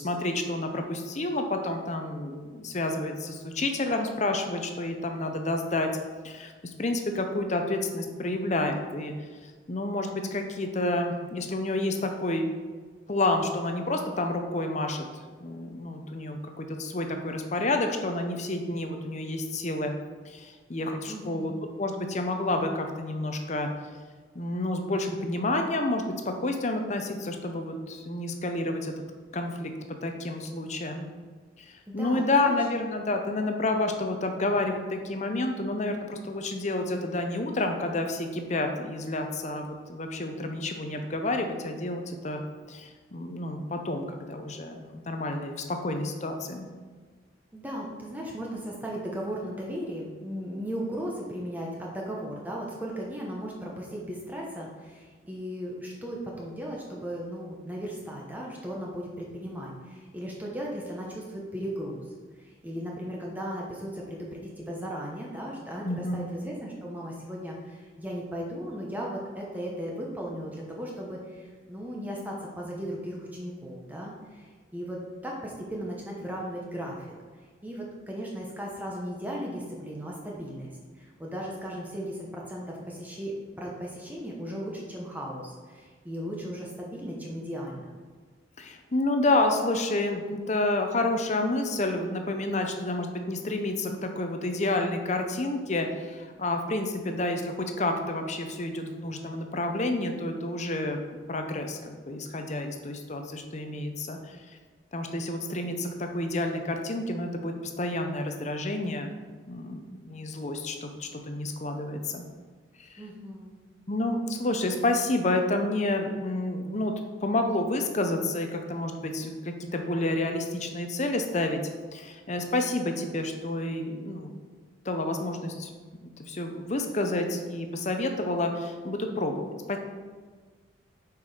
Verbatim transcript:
смотреть, что она пропустила, потом там связывается с учителем, спрашивает, что ей там надо досдать. То есть, в принципе, какую-то ответственность проявляет. И, ну, может быть, какие-то, если у нее есть такой план, что она не просто там рукой машет, ну, вот у нее какой-то свой такой распорядок, что она не все дни, вот у нее есть силы ехать в школу. Тут, может быть, я могла бы как-то немножко, ну, с большим пониманием, может быть, спокойствием относиться, чтобы вот не эскалировать этот конфликт по таким случаям. Ну и Да, да, конечно. наверное, да, ты, наверное, права, что вот обговаривать такие моменты, но, наверное, просто лучше делать это, да, не утром, когда все кипят и злятся, а вот вообще утром ничего не обговаривать, а делать это, м, ну, потом, когда уже нормальной, в спокойной ситуации. Да, ты знаешь, можно составить договор на доверие, н- не угрозы применять, а договор, да, вот сколько дней она может пропустить без стресса, и что потом делать, чтобы, ну, наверстать, да, что она будет предпринимать, или что делать, если она чувствует перегруз, или, например, когда она обязуется предупредить тебя заранее, да, что она тебя ставит в Мгм. известность, что, мама, сегодня я не пойду, но я вот это, это выполню для того, чтобы, ну, не остаться позади других учеников, да, и вот так постепенно начинать выравнивать график. И вот, конечно, искать сразу не идеальную дисциплину, а стабильность. Вот даже, скажем, семьдесят процентов посещи- про- посещений уже лучше, чем хаос. И лучше уже стабильно, чем идеально. Ну да, слушай, это хорошая мысль напоминать, что надо, может быть, не стремиться к такой вот идеальной картинке, а в принципе, да, если хоть как-то вообще все идет в нужном направлении, то это уже прогресс, как бы, исходя из той ситуации, что имеется. Потому что если вот стремиться к такой идеальной картинке, ну, это будет постоянное раздражение, м, и злость, что вот что-то не складывается. Мгм. Ну, слушай, спасибо. Это мне, м, ну, вот помогло высказаться и как-то, может быть, какие-то более реалистичные цели ставить. Э, Спасибо тебе, что и, ну, дала возможность это все высказать и посоветовала. Буду пробовать. Спасибо.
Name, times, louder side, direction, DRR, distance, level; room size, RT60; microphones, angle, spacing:
voice 1, 0.0-5.9 6.2-9.1 9.7-12.5 13.1-15.1 15.4-19.9 20.3-21.5 21.8-23.7 24.3-28.9 29.3-29.7 30.0-31.1 31.6-42.4 42.7-46.7 65.8-66.3 88.6-104.4 104.9-109.1 109.5-112.3 112.8-113.0 113.9-116.9 117.2-121.6 121.9-124.3 124.8-125.7 126.0-129.8, left 2 dB, 35° left, 5 dB, 0.7 m, -29 dB
voice 2, 21.1-21.6 31.9-32.6 47.5-62.0 62.4-77.2 77.6-80.7 81.0-87.9 113.0-113.5, equal, 10° right, -3 dB, 0.9 m, -36 dB
6.9 x 4.7 x 4.9 m, 1.5 s
head